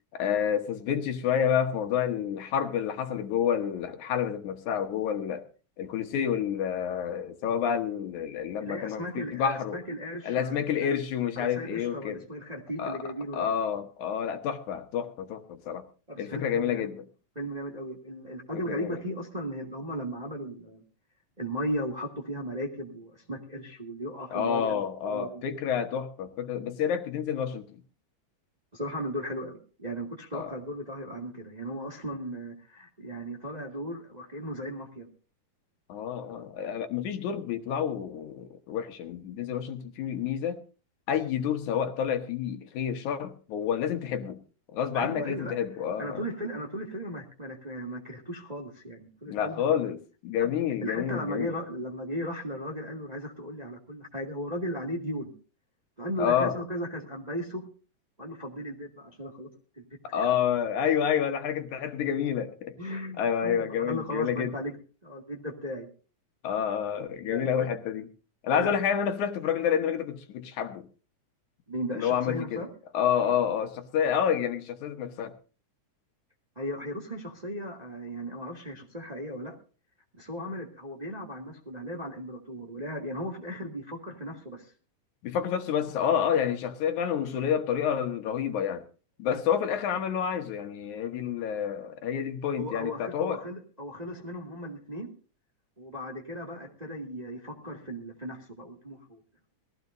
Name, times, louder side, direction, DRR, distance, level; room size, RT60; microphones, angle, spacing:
voice 1, 0.1-5.4 5.8-9.8 10.2-12.2 12.8-13.0 13.3-15.8 16.2-16.9 18.7-19.0 24.3-27.8 30.3-30.5 35.9-40.6 41.1-44.4 44.7-46.2 49.3-51.5 56.2-56.6 60.0-62.7 63.2-64.5 66.4-68.1 68.4-70.9 71.9-72.6 72.9-75.3 85.2-88.8 89.2-93.4, left 8 dB, 75° left, 7 dB, 2.6 m, -29 dB
voice 2, 8.6-10.9 11.4-13.5 16.1-16.9 17.3-20.8 21.4-25.4 28.7-35.0 44.9-45.6 46.0-49.8 50.4-50.5 50.8-55.3 56.0-57.6 58.2-59.5 59.8-59.9 60.1-60.3 62.8-64.7 65.0-65.9 67.2-67.7 68.5-68.7 71.7-72.7 76.5-79.6 80.2-84.7 92.6-95.1 95.8-99.2, equal, 15° right, 0 dB, 1.7 m, -36 dB
20.5 x 15.5 x 2.6 m, 0.35 s
omnidirectional pair, 3.6 m